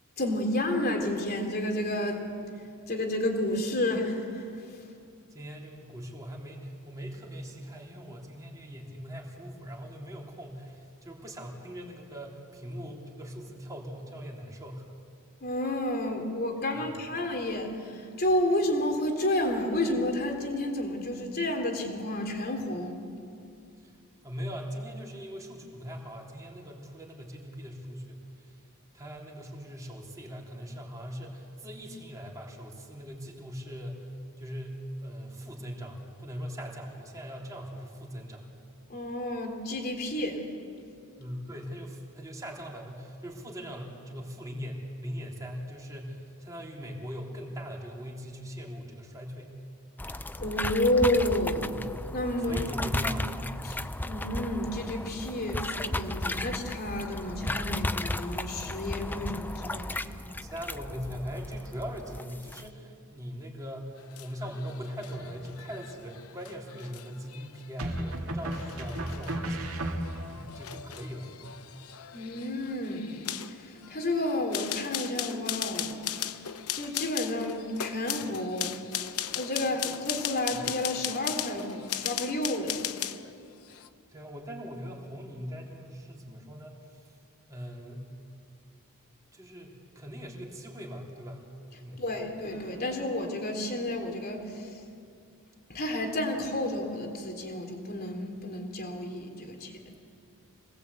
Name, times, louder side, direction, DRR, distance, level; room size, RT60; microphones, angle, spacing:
voice 1, 0.2-2.3 2.9-4.5 15.4-23.0 38.9-40.4 50.4-51.8 52.1-53.0 53.6-60.0 72.1-76.0 76.7-78.7 79.3-82.9 92.0-94.8 95.7-99.7, left 1 dB, 45° left, 3 dB, 3.3 m, -31 dB
voice 2, 5.3-14.9 16.7-16.9 23.8-23.9 24.2-28.6 28.9-34.1 34.4-38.4 41.2-49.5 51.7-52.1 52.4-53.3 53.6-53.8 60.4-71.6 80.5-80.8 84.1-87.1 87.5-88.1 89.3-91.4 91.8-92.0, equal, 15° right, -2 dB, 3.5 m, -41 dB
sound 1, 50.0-62.7, left 1 dB, 10° left, 0.5 m, -35 dB
sound 2, 64.0-83.3 83.6-83.9, left 11 dB, 90° left, 0.8 m, -38 dB
sound 3, 65.1-65.7 67.8-70.5, right 1 dB, 70° right, 2.3 m, -34 dB
26.0 x 19.5 x 8.3 m, 2.4 s
head